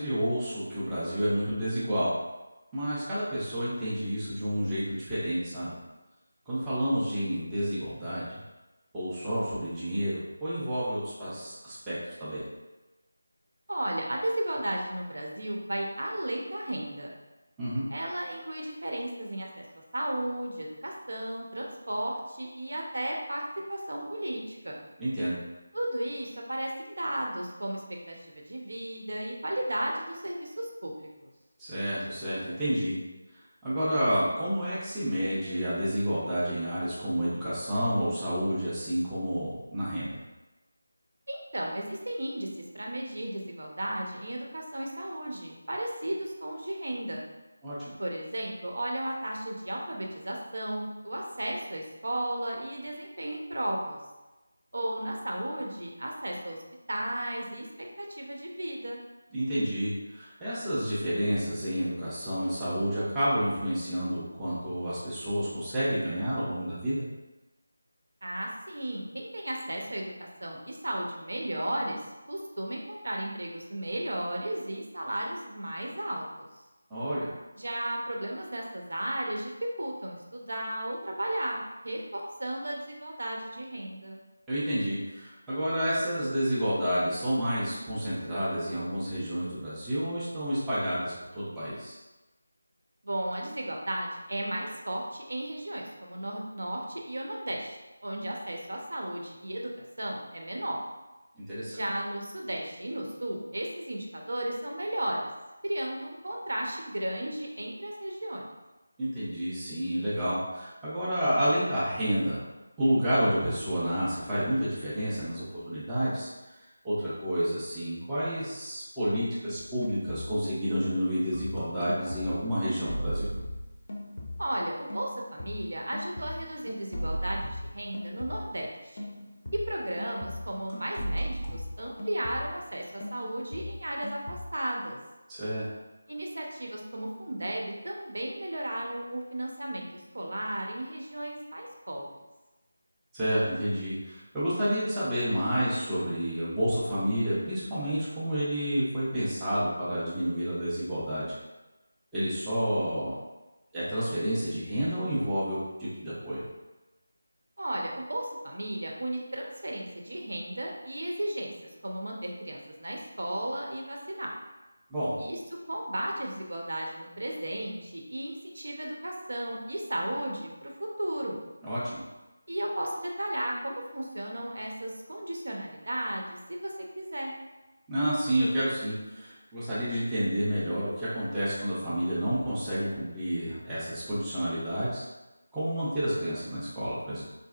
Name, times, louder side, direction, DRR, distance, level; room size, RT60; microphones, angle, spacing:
voice 1, 0.0-2.1 2.7-5.7 6.5-8.3 8.9-12.4 17.6-17.8 25.0-25.4 31.6-32.9 33.6-40.2 47.6-47.8 59.3-67.0 76.9-77.3 84.5-92.0 101.4-101.8 109.0-112.5 112.8-116.3 116.8-123.3 135.3-135.7 143.1-151.3 152.1-153.2 153.7-156.4 164.9-165.1 171.6-172.0 177.9-185.0 185.5-187.2, equal, 5° right, -13 dB, 0.5 m, -30 dB
voice 2, 13.7-17.1 17.9-19.6 19.9-24.8 25.7-31.3 41.3-42.5 42.7-47.2 48.0-54.0 54.7-56.6 56.9-57.7 58.0-59.0 68.2-70.1 70.4-72.0 72.3-76.5 77.6-84.2 93.0-99.7 100.0-100.8 101.7-105.3 105.6-108.5 124.4-129.0 129.5-135.0 136.1-142.1 157.6-161.5 161.8-164.3 165.2-165.4 165.6-171.4 172.5-177.3, right 1 dB, 75° right, 0 dB, 0.7 m, -34 dB
sound 1, 119.6-120.5 120.8-124.6 124.9-128.7 129.0-132.7 133.0-134.4, equal, 40° left, 0.6 m, -37 dB
4.0 x 2.7 x 2.4 m, 1.1 s
figure-of-eight pair, 180°, 0 cm